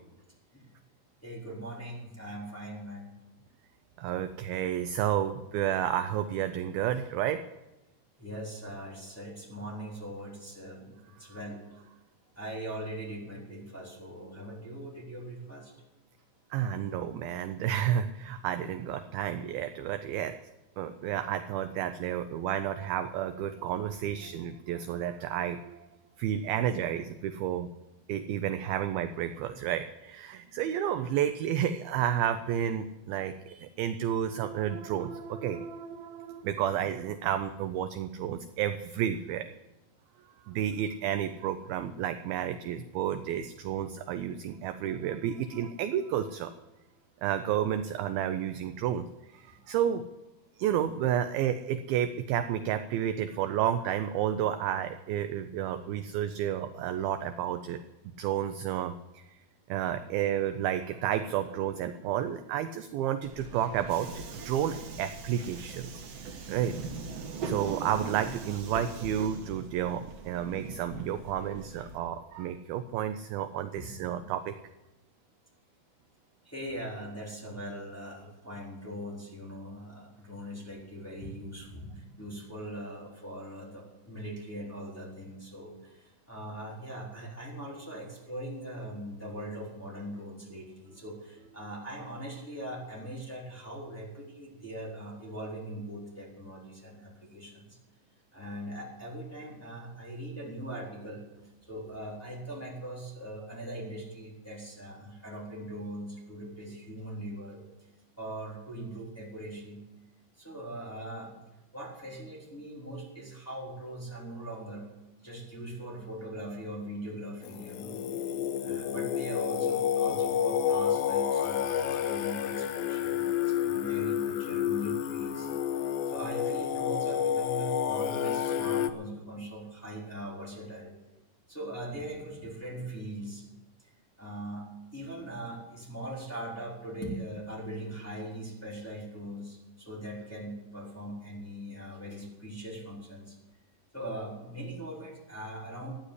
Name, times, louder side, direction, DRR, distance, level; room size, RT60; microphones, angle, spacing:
voice 1, 1.2-3.1 8.2-11.6 12.3-15.7 73.8-74.3 76.4-97.8 98.3-101.2 101.7-107.6 108.2-109.8 110.4-111.4 111.7-114.9 115.2-118.3 118.6-125.5 126.1-130.9 131.5-133.5 134.2-143.4 143.9-145.9, right 1 dB, 5° left, -4 dB, 3.3 m, -41 dB
voice 2, 4.0-7.4 16.5-20.4 20.8-25.9 26.2-27.7 28.1-39.5 40.5-46.6 47.2-50.0 50.6-57.8 58.2-59.2 59.7-65.9 66.5-66.7 67.4-74.5, right 10 dB, 80° right, 10 dB, 2.2 m, -31 dB
Subway metro underground, 63.2-72.0, right 4 dB, 60° right, 1.7 m, -40 dB
Singing, 117.4-128.9, left 9 dB, 80° left, 2.1 m, -29 dB
15.0 x 9.9 x 8.2 m, 1.0 s
omnidirectional pair, 4.9 m